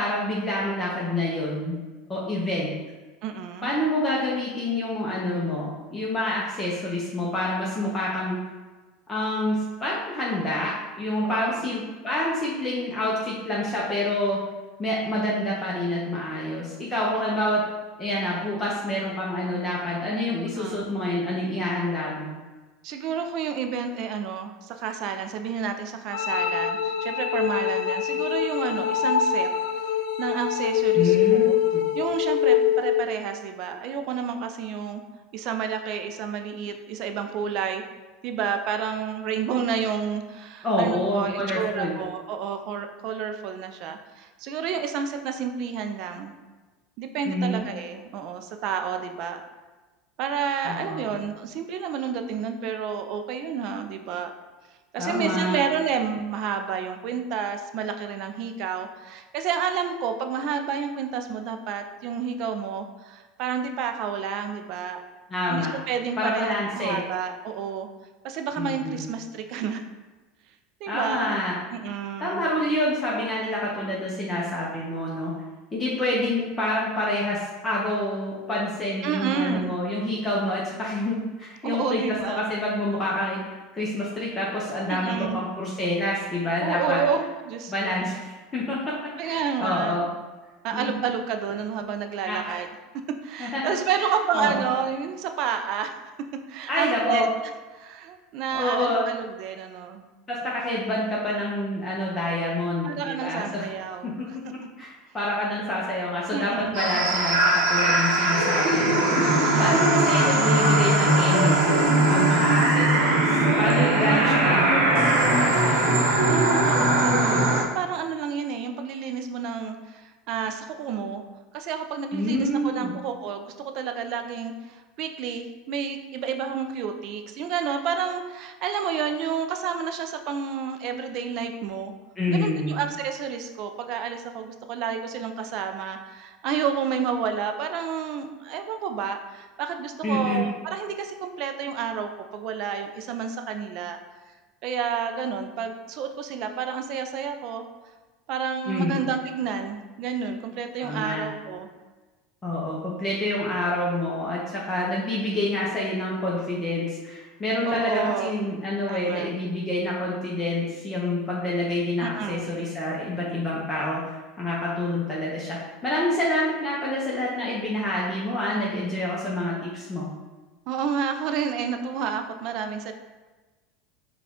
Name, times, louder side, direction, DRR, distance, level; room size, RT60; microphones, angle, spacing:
voice 1, 0.0-1.7 2.1-2.7 3.6-8.4 9.1-14.4 14.8-17.6 18.0-22.3 30.9-31.8 40.6-41.9 47.3-47.7 50.6-51.1 55.0-55.6 65.3-65.7 66.2-67.0 68.6-69.0 70.9-71.6 72.2-75.3 75.7-87.0 87.7-88.9 89.2-90.1 90.7-91.0 92.3-92.6 93.4-93.6 93.9-94.1 94.3-94.7 96.7-97.3 98.5-99.0 100.3-103.7 104.0-104.3 104.8-104.9 105.1-109.3 109.6-115.9 122.1-122.9 132.2-132.8 140.0-140.5 148.7-149.0 150.8-151.2 152.4-170.1, left 1 dB, 15° left, -6 dB, 0.7 m, -27 dB
voice 2, 3.2-3.7 11.2-11.8 20.6-20.9 22.8-29.5 29.8-29.9 30.2-31.6 32.0-35.0 35.3-37.8 38.2-46.3 47.0-49.4 50.2-54.3 54.9-65.0 65.5-67.9 68.2-69.8 70.8-71.4 71.7-72.5 79.0-79.7 81.6-82.6 84.9-85.4 86.6-88.0 89.2-90.0 90.6-92.7 93.2-95.9 96.5-97.3 97.8-100.0 102.8-104.1 106.3-107.0 109.5-109.9 116.2-121.2 121.5-131.9 132.3-144.0 144.6-147.6 148.3-151.7 157.6-158.4 158.9-159.3 162.0-162.5 170.7-172.9, right 7 dB, 55° right, 6 dB, 0.4 m, -30 dB
sound 1, 26.1-33.1, left 10 dB, 75° left, 0.3 m, -23 dB
sound 2, 106.7-117.6, right 2 dB, 75° right, 1.0 m, -20 dB
4.7 x 2.3 x 3.6 m, 1.2 s
supercardioid pair, 135°, 0 cm